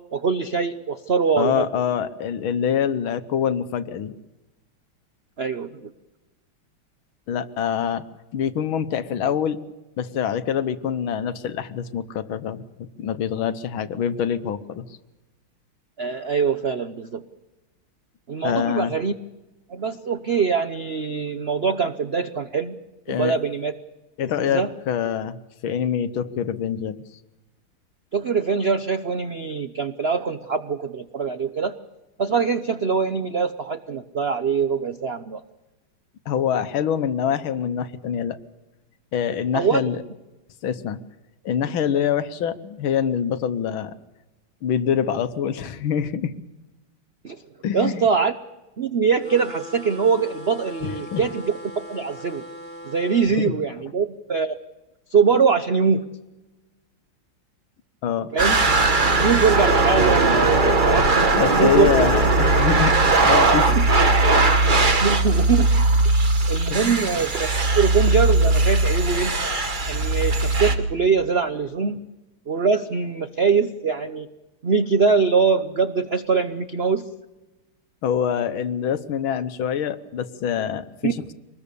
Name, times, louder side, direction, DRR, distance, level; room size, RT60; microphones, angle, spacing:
voice 1, 0.1-1.7 5.4-5.9 16.0-17.2 18.3-19.1 19.7-22.8 23.1-23.7 24.2-24.7 28.1-31.7 32.2-35.4 39.5-39.8 47.2-47.4 47.7-48.3 48.8-51.4 51.9-52.4 52.8-54.5 55.1-56.2 58.3-58.6 59.2-62.3 63.7-63.9 65.0-66.1 66.5-67.5 67.7-69.3 69.9-72.1 72.5-74.3 74.6-77.1 81.0-81.1, right 5 dB, 60° right, 10 dB, 0.6 m, -23 dB
voice 2, 1.4-4.1 7.3-8.0 8.3-9.6 10.0-12.6 13.0-14.8 18.4-18.9 23.1-23.3 24.2-25.4 25.6-27.0 36.3-38.4 39.1-40.0 40.6-41.0 41.4-43.9 44.6-46.3 47.6-48.0 50.8-51.2 53.4-53.5 58.0-58.3 61.4-63.0 63.2-63.8 66.7-67.1 78.0-80.8, left 8 dB, 75° left, 12 dB, 1.8 m, -25 dB
sound 1, 49.2-53.3, equal, 30° left, 5.0 m, -40 dB
sound 2, 58.4-70.8, right 2 dB, 25° right, 1.3 m, -19 dB
25.0 x 20.5 x 6.9 m, 1.1 s
omnidirectional pair, 2.3 m